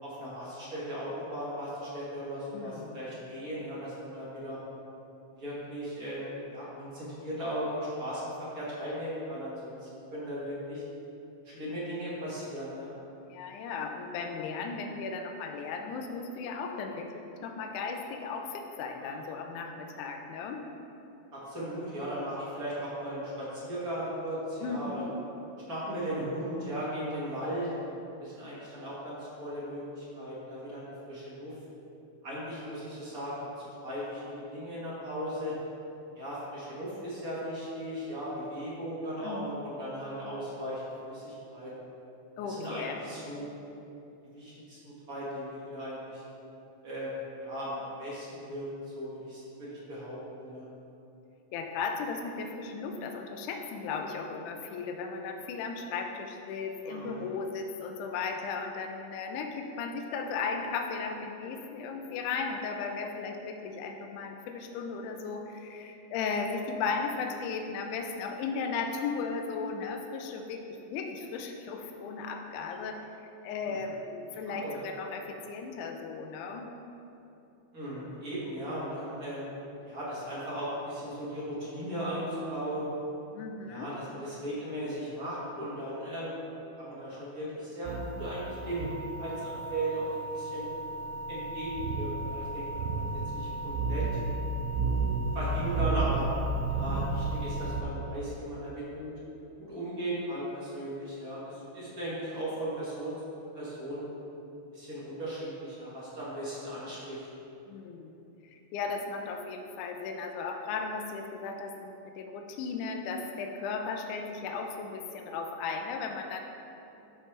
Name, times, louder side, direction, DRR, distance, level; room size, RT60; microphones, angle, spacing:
voice 1, 0.0-4.6 5.3-10.8 11.4-12.9 19.0-19.3 21.3-25.1 25.7-27.7 28.2-31.5 32.2-34.2 34.5-35.5 36.1-41.7 42.4-43.4 44.3-46.2 46.8-48.7 48.9-50.7 56.8-57.2 73.6-73.9 74.4-74.9 77.7-79.5 79.8-82.9 83.7-86.3 86.8-90.7 91.3-94.0 95.3-96.3 96.7-99.1 99.7-103.1 103.5-104.0 104.7-107.3, equal, 40° right, -8 dB, 1.4 m, -37 dB
voice 2, 2.5-3.0 13.3-20.6 24.6-25.2 39.2-39.5 42.4-43.0 51.5-73.1 73.4-76.7 83.3-83.9 107.7-108.2 108.5-116.4, left 5 dB, 80° left, 4 dB, 1.9 m, -36 dB
sound 1, 87.8-97.8, right 3 dB, 90° right, 2.3 m, -32 dB
13.5 x 4.5 x 3.3 m, 2.8 s
omnidirectional pair, 3.9 m